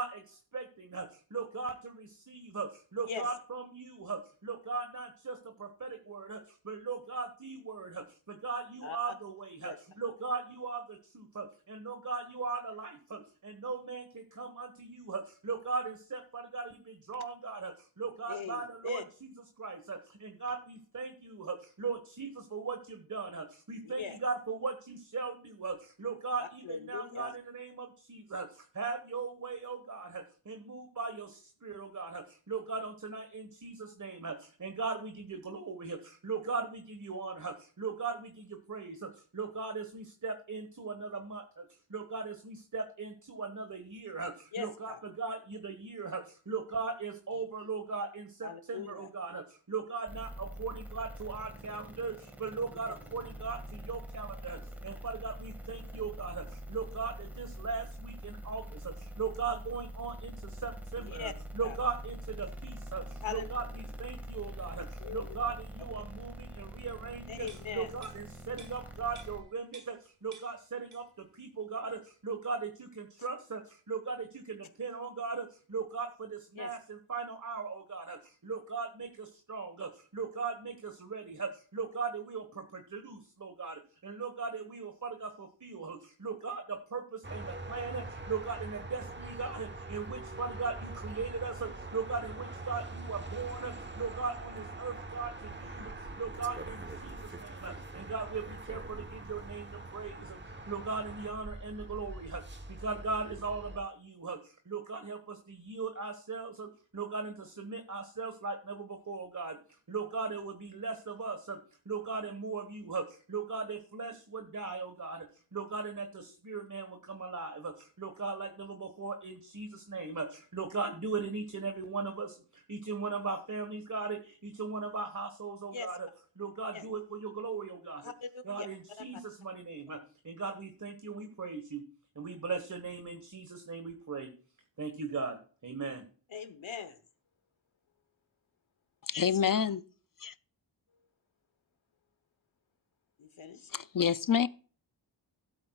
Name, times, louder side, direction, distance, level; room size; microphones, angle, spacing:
voice 1, 0.0-19.3 19.6-100.4 100.7-102.4 102.7-111.6 111.8-126.1 126.4-128.0 128.4-131.8 132.1-134.3 134.8-136.0, right 4 dB, 40° right, 1.4 m, -38 dB
voice 2, 18.3-19.0 23.8-24.2 26.4-27.3 33.9-34.0 44.5-45.0 47.3-47.4 48.4-49.1 61.0-61.3 61.6-61.8 63.2-63.5 65.0-65.4 67.3-67.9 76.5-76.7 125.7-125.9 126.7-126.8 128.0-128.7 129.0-129.1 136.3-137.0 143.2-143.7, left 6 dB, 75° left, 1.1 m, -41 dB
sound 1, 50.1-69.4, right 1 dB, 5° right, 1.8 m, -44 dB
sound 2, 67.5-70.1 70.3-71.3 71.6-71.7, right 4 dB, 75° right, 3.3 m, -54 dB
sound 3, 87.2-103.8, right 2 dB, 25° right, 1.1 m, -43 dB
voice 3, 139.0-139.8 140.2-140.3 143.7-144.5, left 7 dB, 45° left, 0.4 m, -28 dB
16.0 x 8.6 x 2.4 m
wide cardioid pair, 80°, 47 cm